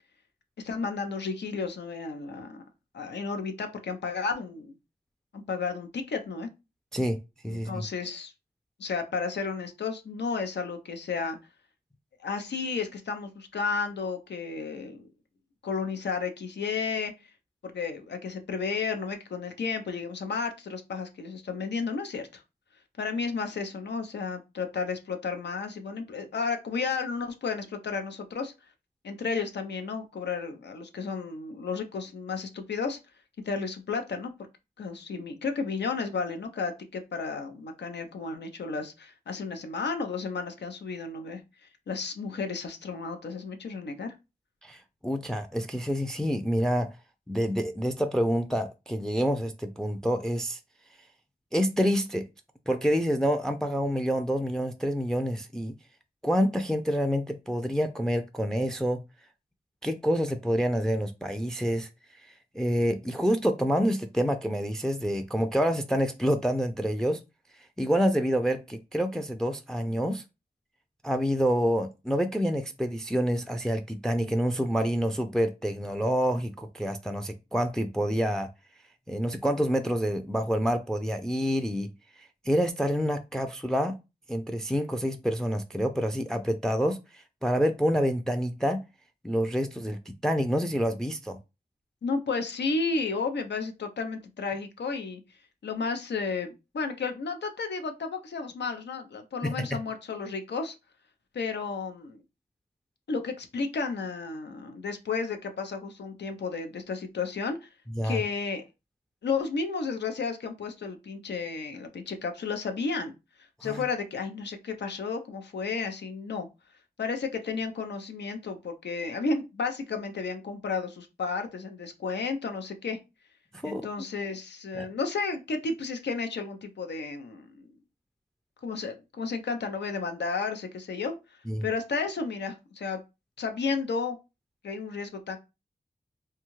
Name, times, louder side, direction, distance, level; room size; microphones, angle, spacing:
voice 1, 0.6-2.6 2.9-4.7 5.3-6.5 7.5-8.3 8.8-11.4 12.2-15.1 15.6-17.3 17.6-22.4 23.0-28.5 29.0-33.0 33.4-34.3 34.8-41.4 41.9-44.1 92.0-95.2 95.6-100.7 101.3-102.2 103.1-107.7 108.0-108.6 109.2-113.1 113.6-116.5 117.0-123.0 123.6-127.7 128.6-131.1 131.6-133.0 133.4-134.2 134.6-135.4, left 4 dB, 85° left, 0.6 m, -32 dB
voice 2, 7.4-7.8 44.6-46.9 47.3-50.6 51.5-52.2 52.7-55.7 56.2-59.0 59.8-61.9 62.5-67.2 67.8-70.2 71.0-78.5 79.1-81.9 82.2-84.0 84.3-88.8 89.2-91.4 99.4-99.8 107.9-108.2 113.6-113.8 123.6-123.9 124.7-124.9 131.5-131.6, equal, 5° left, 0.4 m, -27 dB
2.7 x 2.3 x 3.0 m
cardioid pair, 45°, 18 cm